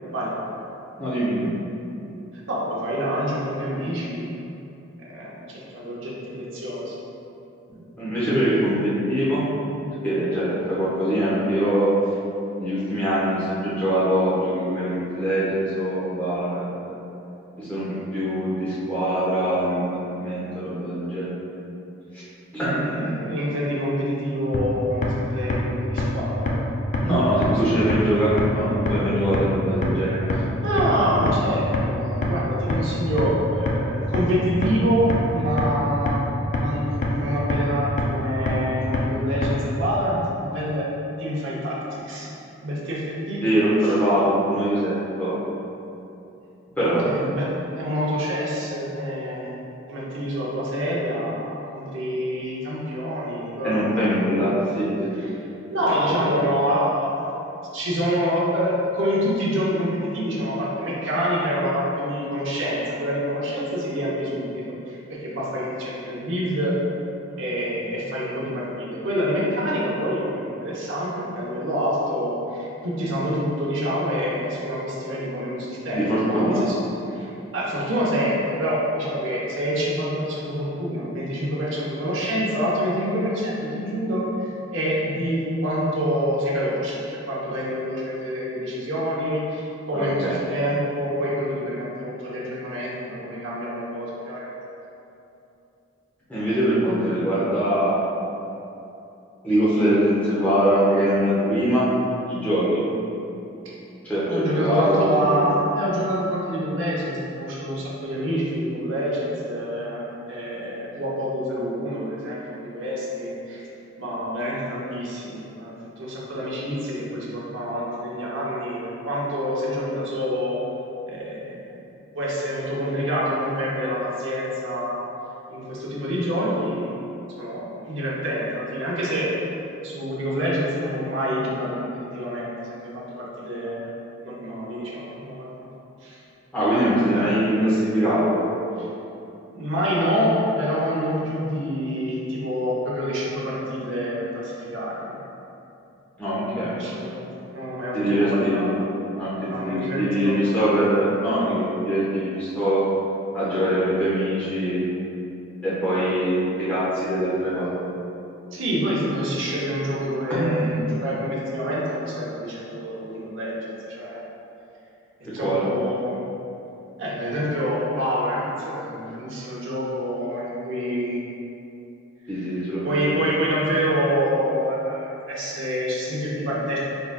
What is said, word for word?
Vai. No, dimmi, dimmi. No, lo fai anche con gli amici, eh, cioè fai oggetti preziosi. Invece per il competitivo, perché cioè, fai qualcosina, perché io negli ultimi anni ho sempre giocato a giochi come League of Legends o Valorant, che sono un po' più di squadra, combattimento, roba del genere. In- intendi competitivo multiplayer, quindi di squadra? No, no, non so se ci hai mai giocato, no, tu hai mai giocato a roba del genere. Ah, certo. Guarda, ti consiglio eh, competitivo, ma, ma non, non avvelenarti come, come League of Legends e Valorant, un bel Teamfight Tactics, un bel T F T. Sì, l'ho provato un mesetto, però È un, be- è un auto chess, eh, ti metti lì sulla tua sedia, compri i campioni, e non fai loro. nulla, sì, sì, sì. No, diciamo, ah, ci sono, eh, come in tutti i giochi competitivi, c'è una parte meccanica e una parte di conoscenza. Quella di conoscenza si riempie subito, perché basta che ti cerchi le build e, e fai un po' di partite. Quella di meccanica poi è più interessante perché a livello alto tutti sanno tutto, diciamo, e è solo una questione di muoverlo sul Di territory. Quindi fortuna. se... eh, fortuna sempre, però diciamo che se è il cinquanta per cento fortuna, venticinque per cento conoscenza, l'altro venticinque per cento ti giuro è di quanto sei veloce, cioè quanto sei veloce nelle delle decisioni, come Ok. usi il tempo, poi quello dipende anche molto dagli aggiornamenti, da come cambiano le cose, ovviamente. E invece per quanto riguarda League of Legends e Valorant, che è la prima, chi giochi? Cioè, ci Ho hai giocato tanto giocato? a... eh, ho giocato tanto a League of Legends, ho conosciuto un sacco di amici su League of Legends, eh, eh, Wapollo zero uno per esempio, uno di questi, ma veramente tantissimi. Eh, Ho fatto un sacco di amicizie che poi si portano avanti negli anni, per quanto se giochi da solo eh, può essere molto complicato non perdere la pazienza in questo tipo di giochi, sono divertenti alla fine, anche se su League of Legends non ho mai giocato competitivamente, sempre fatto partite normali, diciamo, normali. Ah, quindi non ti sei mai classificato? Mai no, però non più di tipo proprio le cinque partite per classificarmi, No, ok. assolutamente. Non ho mai Ti avuto modo, divertivi? Ah, che ti no, mi divertivi divertivo. giusto per... No, dico, ti divertivi giusto a giocare con i tuoi amici e poi sti cazzi delle altre cose. Sì, poi se dovessi scegliere un gioco dove giocare competitivamente non sarebbe di certo League of Legends, cioè è E quale? troppo... Eh, per esempio Valorant, è un grandissimo gioco in cui Sì, sì, ce l'ho puoi, presente. puoi- puoi davvero eh, essere, cioè, sentirti partecipe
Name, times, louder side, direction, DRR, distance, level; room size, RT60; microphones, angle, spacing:
voice 1, 1.0-1.5 7.7-9.4 10.0-11.9 12.6-16.9 17.6-21.4 22.1-22.2 22.5-23.1 27.0-30.6 43.4-45.4 46.8-47.1 53.6-55.1 75.9-76.6 89.9-90.4 96.3-98.0 99.4-101.9 102.3-102.8 104.0-105.4 136.5-138.5 146.2-146.8 147.9-148.7 149.2-152.8 153.3-154.8 155.6-157.7 160.3-160.7 165.2-165.7 172.3-173.2, equal, 10° left, -11 dB, 0.9 m, -23 dB
voice 2, 2.5-4.3 5.1-7.0 22.8-26.6 26.9-27.4 27.6-27.8 30.3-36.3 36.6-40.9 41.2-42.3 42.6-43.4 47.0-47.5 47.7-49.5 49.9-54.7 55.1-55.4 55.7-57.2 57.7-66.7 67.4-76.8 77.1-94.5 104.3-113.6 114.0-120.6 121.1-121.7 122.1-125.1 125.5-127.0 127.4-129.3 129.8-133.9 134.2-135.7 136.0-136.2 137.2-137.3 139.5-145.1 146.5-147.3 147.5-148.8 149.4-150.4 158.5-164.2 165.3-166.2 167.0-171.2 172.3-176.8, equal, 70° right, -6 dB, 0.8 m, -27 dB
sound 1, 24.5-24.6 25.0-25.1 25.5-25.6 26.0-26.1 26.5-26.6 26.9-27.0 27.4-27.5 27.9-28.0 28.4-28.5 28.9-29.0 29.3-29.4 29.8-29.9 30.3-30.4 30.8-30.9 31.3-31.4 31.7-31.8 32.2-32.3 32.7-32.8 33.2-33.3 33.7-33.8 34.1-34.2 34.6-34.7 35.1-35.2 35.6-35.7 36.1-36.2 36.5-36.6 37.0-37.1 37.5-37.6 38.0-38.1 38.5-38.6 38.9-39.0 39.4-39.5, left 3 dB, 35° left, 0.3 m, -23 dB
3.7 x 3.5 x 2.2 m, 2.8 s
head